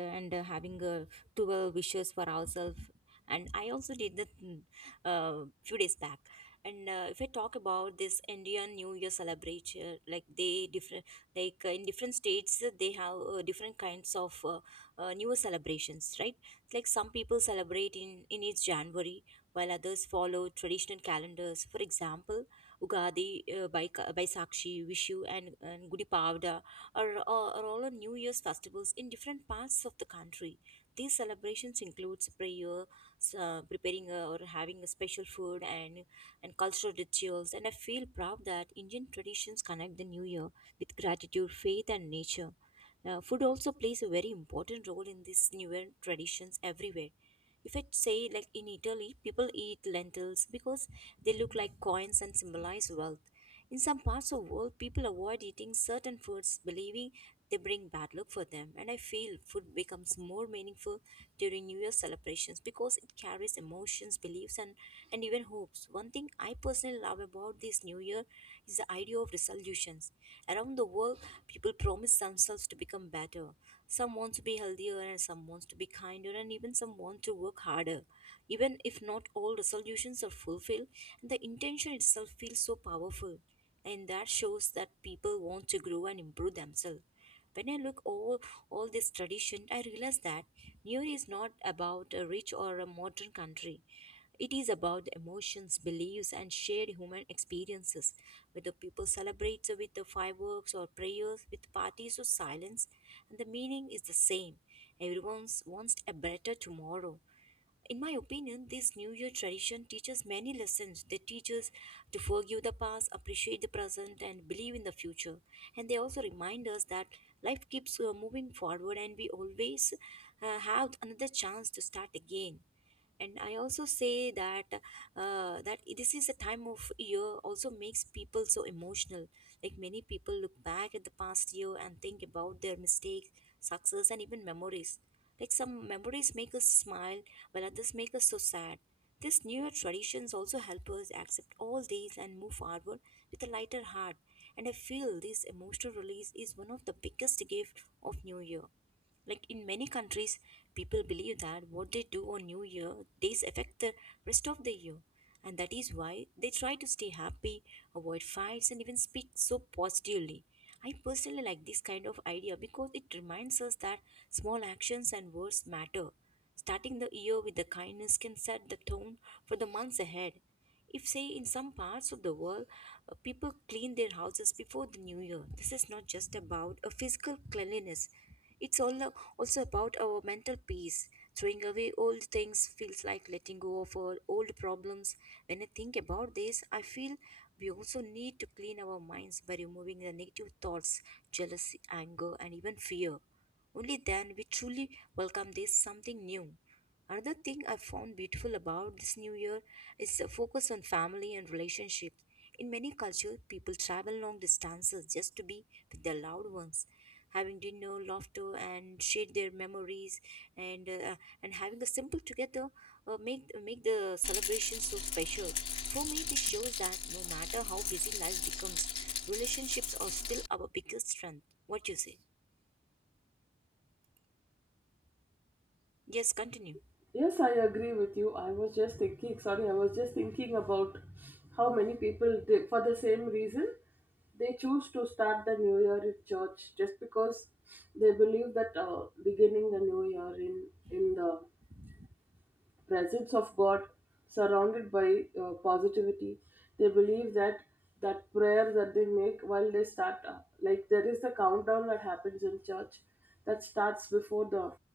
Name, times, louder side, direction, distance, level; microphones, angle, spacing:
voice 1, 0.0-40.7 41.0-47.1 47.6-83.4 83.8-101.4 101.7-107.5 107.9-122.6 123.2-133.3 133.6-134.9 135.4-138.8 139.2-148.7 149.3-155.0 155.4-166.1 166.7-170.3 170.9-178.4 178.6-193.2 193.7-196.8 197.1-202.1 202.4-221.4 221.7-222.2 226.1-226.8 240.8-241.0 241.7-242.1, right 4 dB, 35° right, 4.9 m, -38 dB
Rattle, 214.2-220.5, left 7 dB, 30° left, 3.2 m, -38 dB
voice 2, 227.1-233.8 234.3-241.5 242.9-243.9 244.3-246.4 246.8-247.6 248.0-253.0 253.5-254.8, equal, 10° right, 3.6 m, -31 dB
head